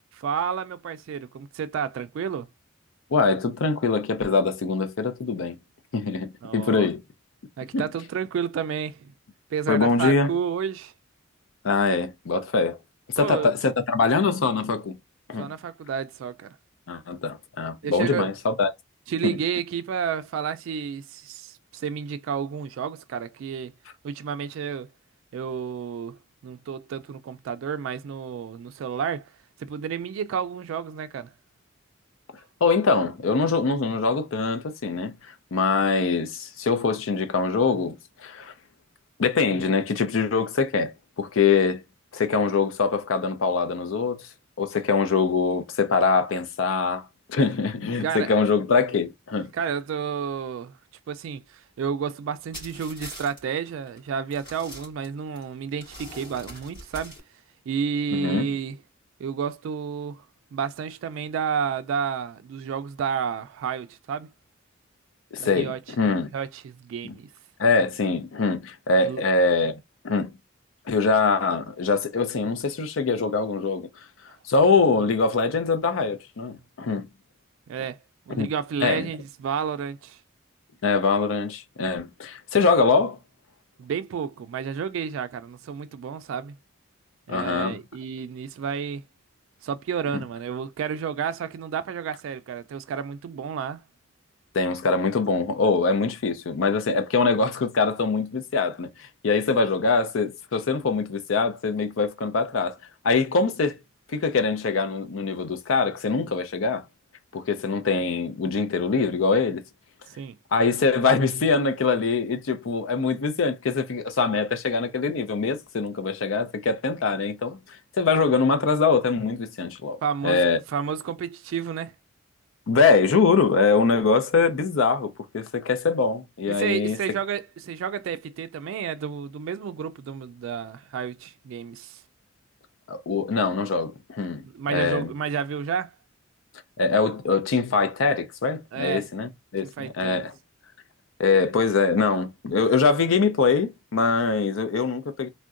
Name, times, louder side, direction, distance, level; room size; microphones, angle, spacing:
voice 1, 0.1-2.5 6.4-6.9 7.6-9.0 9.5-10.9 13.2-13.5 15.4-16.6 17.8-18.3 19.1-23.7 24.0-24.9 25.3-29.3 29.6-31.3 48.0-48.3 49.5-50.8 51.1-57.2 57.7-58.8 59.2-60.2 60.5-64.3 65.4-65.8 66.3-67.3 69.0-69.2 77.7-78.0 78.3-80.2 83.8-86.6 87.3-89.0 89.6-93.8 110.1-110.4 120.0-120.5 120.7-121.9 126.5-132.0 134.5-135.9 138.7-139.0 139.8-140.2, right 7 dB, 85° right, 0.3 m, -30 dB
voice 2, 3.1-5.6 5.9-7.0 7.7-7.9 9.7-10.4 11.6-12.8 13.1-15.0 15.3-15.5 16.9-18.7 19.2-19.4 32.6-38.5 39.2-41.8 42.1-44.3 44.6-49.5 58.1-58.5 65.3-66.3 67.0-67.2 67.6-69.8 70.0-70.4 70.9-73.9 74.4-77.1 78.4-78.5 78.8-79.1 80.8-83.2 87.3-87.8 94.5-102.8 103.0-103.8 104.1-106.9 107.3-109.6 110.5-120.6 122.7-127.0 132.9-135.1 136.8-140.3 141.2-145.3, left 4 dB, 90° left, 0.5 m, -23 dB
sound 1, 52.5-53.4 53.9-54.0 54.3-55.4 55.8-57.2, left 1 dB, 25° left, 2.2 m, -42 dB
3.5 x 2.1 x 2.4 m
head